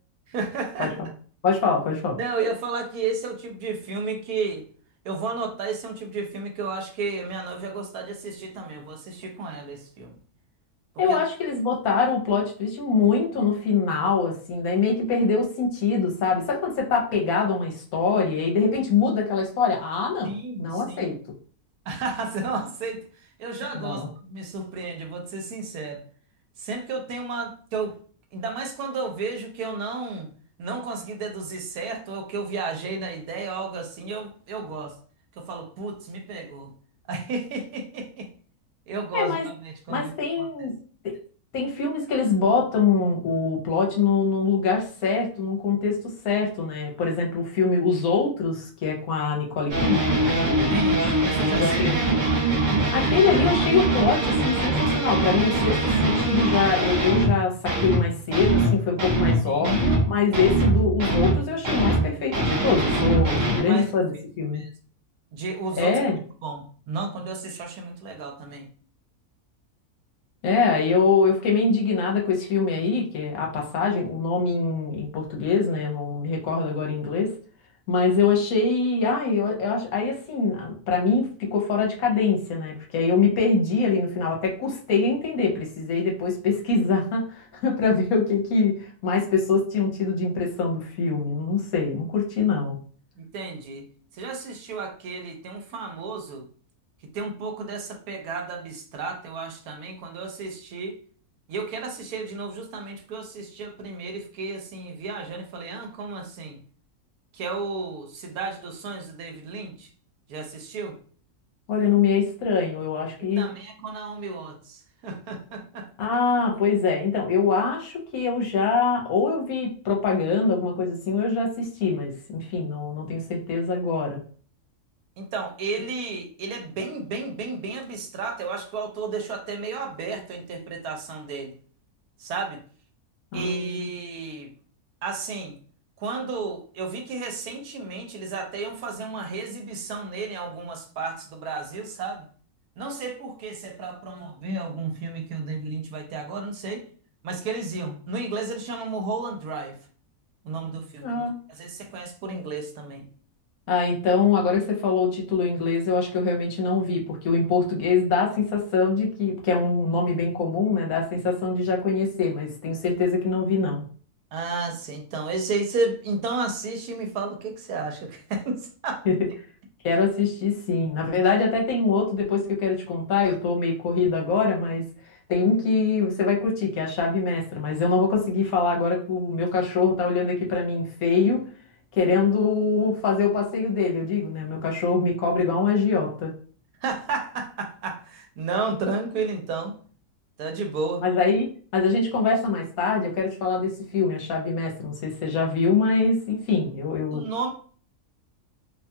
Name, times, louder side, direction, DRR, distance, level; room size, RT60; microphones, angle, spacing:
voice 1, 0.3-1.0 2.2-4.7 5.0-10.1 11.0-11.2 20.2-21.2 21.9-23.0 23.4-26.0 26.6-28.0 28.3-30.3 30.6-35.0 35.4-36.7 37.1-38.3 38.9-40.1 40.4-40.7 50.7-51.8 52.9-53.2 59.4-59.7 63.4-63.8 64.5-64.7 65.3-66.0 66.4-68.7 93.2-93.9 94.2-96.5 97.1-101.0 101.5-106.6 107.3-109.9 110.3-111.0 113.2-116.1 125.2-131.5 132.2-132.6 133.3-134.5 135.0-135.6 136.0-142.3 142.8-146.9 147.2-149.8 150.4-153.1 164.3-169.1 186.8-189.7 190.4-191.0 197.1-197.5, right 4 dB, 80° right, 3 dB, 1.1 m, -32 dB
voice 2, 1.4-2.2 11.0-20.3 20.6-21.2 23.7-24.1 39.1-39.5 39.9-40.7 41.0-41.1 41.5-51.1 51.5-52.0 52.9-64.6 65.8-66.2 70.4-77.3 77.9-92.8 111.7-113.5 116.0-124.2 133.3-133.9 151.0-151.3 153.7-163.8 169.1-169.2 169.8-174.8 175.3-181.4 181.9-186.3 191.0-191.5 191.7-197.2, left 4 dB, 75° left, 0 dB, 1.1 m, -24 dB
sound 1, 49.7-57.4 57.6-58.0 58.3-61.4 61.6-63.6, right 2 dB, 45° right, 1.0 m, -22 dB
2.7 x 2.2 x 2.6 m, 0.43 s
omnidirectional pair, 1.6 m